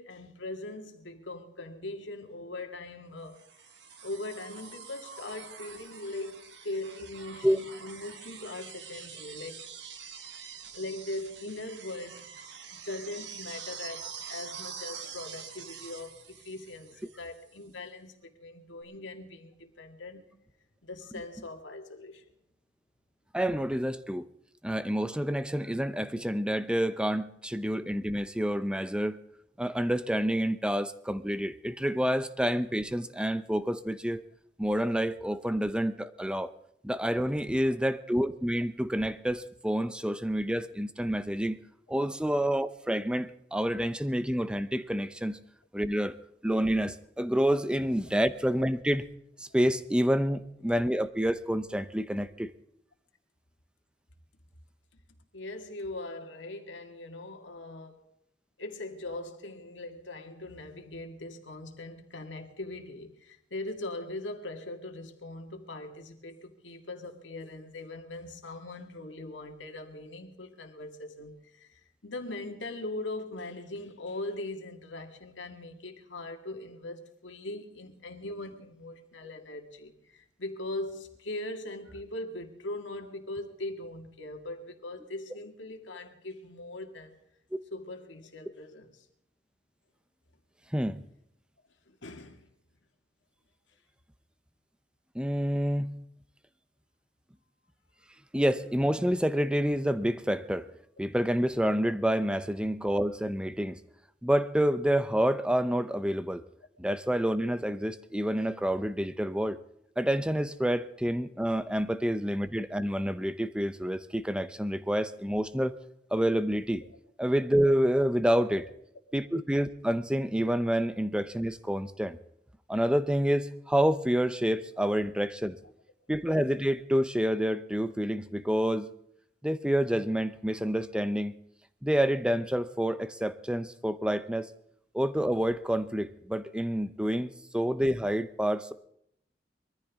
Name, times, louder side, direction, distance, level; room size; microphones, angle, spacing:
voice 1, 0.0-3.5 4.0-9.6 10.7-12.3 12.7-20.2 20.8-22.3 50.3-50.4 55.3-58.0 58.6-87.2 87.7-89.1 91.9-92.5 116.8-116.9 118.5-118.7, left 2 dB, 85° left, 2.1 m, -40 dB
sound 1, 3.3-17.4 18.8-18.9, right 6 dB, 70° right, 1.6 m, -45 dB
voice 2, 23.3-24.3 24.6-29.2 29.6-34.2 34.6-36.5 36.8-41.6 41.9-45.4 45.7-46.2 46.4-49.1 49.4-52.5 90.7-91.0 95.1-96.0 98.3-100.7 101.0-103.8 104.2-106.4 106.8-109.6 110.0-115.8 116.1-116.9 117.2-118.6 119.1-122.2 122.7-125.6 126.1-128.9 129.4-131.3 131.8-134.5 134.9-138.7, equal, 5° right, 0.7 m, -28 dB
23.0 x 14.5 x 3.6 m
head